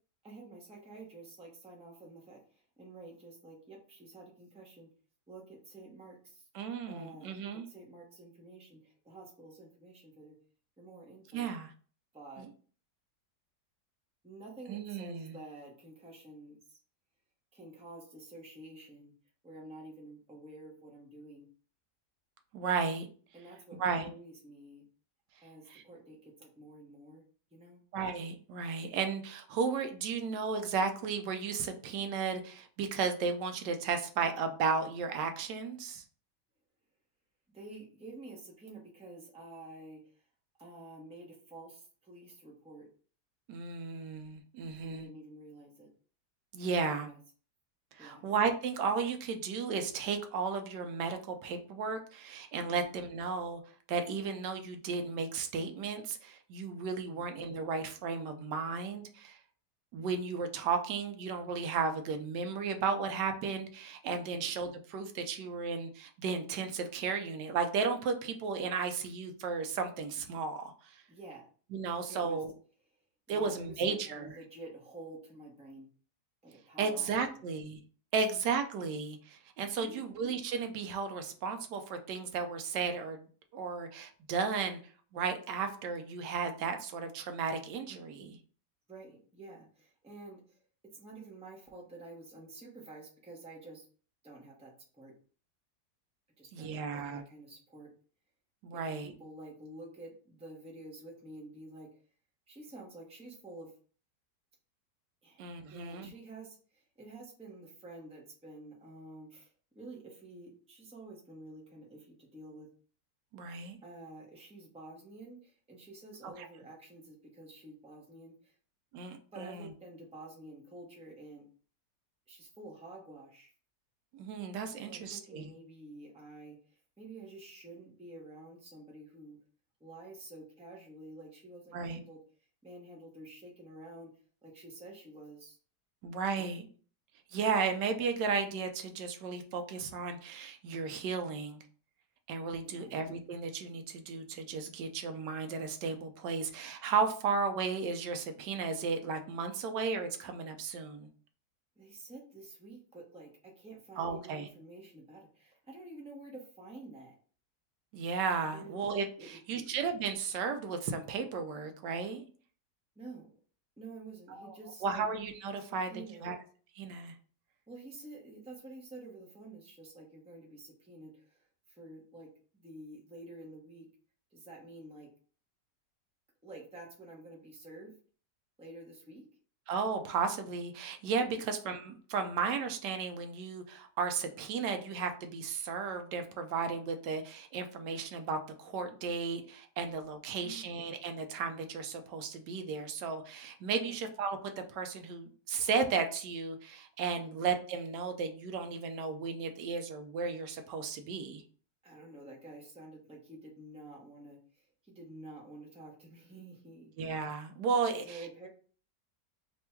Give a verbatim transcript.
I had my psychiatrist like sign off on the fact and write just like, yep, she's had a concussion. Look at Saint Mark's, Mm, uh, mhm. Saint Mark's information, the hospital's information for their, for more info. Yeah. But Y nothing that says Mm. that concussions can cause dissociation where I'm not even aware of what I'm doing. Right. And that's what Right. worries me as the court date gets like more and more, you know? Right, right, and who were do you know exactly were you subpoenaed because they want you to testify about your actions? They gave me a subpoena because I, uh, made a false police report Mm, and mhm. didn't even realize it. Yeah. Otherwise, yeah. Well, I think all you could do is take all of your medical paperwork and let Mhm. them know that even though you did make statements, you really weren't in the right frame of mind when you were talking, you don't really have a good memory about what happened, and then show the proof that you were in the intensive care unit. Like, they don't put people in I-C-U for something small, Yeah. you know, It was so it yeah, was it was like a major. legit hole to my brain that it paralyzed. Exactly, exactly, and so you really shouldn't be held responsible for things that were said or or done right after you had that sort of traumatic injury. Right, yeah, and it's not even my fault that I was unsupervised because I just don't have that support. I just don't have Yeah. that kind of support. I had Right. people, like, look at the videos with me and be like, "She sounds like she's full of" Yeah, Mhm. she has it has been the friend that's been, um, really iffy. She's always been really kinda iffy to deal with. Right. Uh, she's Bosnian, and she says all of her Okay. actions is because she's Bosnian, but I've Mm-mm. looked into Bosnian culture, and she's full of hogwash. Mhm, that's So I'm thinking interesting. maybe I maybe I just shouldn't be around somebody who lies so casually, like, she wasn't Right. handled manhandled or shaken around like she says she was. Right. Yeah, it may be a good idea to just really focus on your healing and really do Mhm. everything that you need to do to just get your mind at a stable place. How far away is your subpoena? Is it, like, months away or it's coming up soon? They said this week, but, like, I can't find any Okay. information about it. I don't even know where to find that. Yeah, You well, know? if I if you you should have been served with some paperwork, right? No. No, I wasn't. He Oh, just well, how said are you notified that you had subpoenaed. a subpoena? Well, he said that's what he said over the phone, it's just like, "You're going to be subpoenaed for, like, the later in the week." Does that mean, like like, that's when I'm gonna be served? Later this week? Oh, possibly. Yeah, because from from my understanding, when you are subpoenaed, you have to be served and provided with the information about the court date and the location Oh. and the time that you're supposed to be there, so maybe you should Okay. follow up with the person who said that to you and let Mhm. them know that you don't even know when it is or where you're supposed to be. I don't know, that guy sounded like he did not wanna he did not wanna talk to me. Yeah, well, eh So, appar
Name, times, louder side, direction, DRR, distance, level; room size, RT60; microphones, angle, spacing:
voice 1, 0.2-4.9 5.3-6.5 6.9-10.4 10.8-11.5 12.1-12.5 14.2-16.8 17.5-19.1 19.4-21.5 23.3-24.8 25.4-27.2 27.5-27.8 37.5-40.2 40.6-42.9 44.8-45.9 46.8-47.2 48.0-48.2 52.7-52.9 57.1-57.3 64.3-64.5 71.1-71.4 72.1-72.4 73.3-75.9 76.4-77.3 79.7-80.0 88.9-90.6 90.8-93.9 94.2-95.1 96.4-97.9 98.7-101.9 102.5-103.7 105.2-109.5 109.7-112.7 113.8-118.5 119.3-121.5 122.3-123.5 124.8-129.4 129.8-132.2 132.6-134.1 134.4-135.6 136.4-136.5 142.6-143.0 151.8-157.1 158.4-158.8 159.2-159.8 163.0-163.3 163.8-165.0 165.6-166.4 167.7-172.3 172.5-173.9 174.3-175.1 176.4-177.9 178.6-179.2 181.3-181.5 190.3-190.9 193.8-194.0 197.2-197.4 201.8-206.9 207.8-208.5, right 2 dB, 10° right, -2 dB, 0.4 m, -50 dB
voice 2, 6.5-7.7 11.3-11.7 12.4-12.5 14.7-15.4 22.5-23.1 23.8-24.1 25.7-25.8 27.9-36.0 43.5-45.1 46.5-47.1 47.9-53.6 53.9-59.4 59.9-71.0 71.7-72.5 73.3-74.3 76.8-77.8 78.1-83.2 83.5-84.8 85.1-88.4 96.5-97.2 98.6-99.1 105.4-106.1 113.3-113.8 116.4-116.5 118.9-119.7 124.1-125.5 131.7-132.0 136.0-136.7 137.3-141.6 142.3-151.1 154.0-154.5 157.9-162.3 164.3-164.5 164.8-165.9 166.2-166.4 166.8-167.1 179.7-194.4 194.7-201.4 207.0-208.5, right 5 dB, 80° right, 6 dB, 1.2 m, -34 dB
3.4 x 2.2 x 4.3 m, 0.42 s
omnidirectional pair, 1.9 m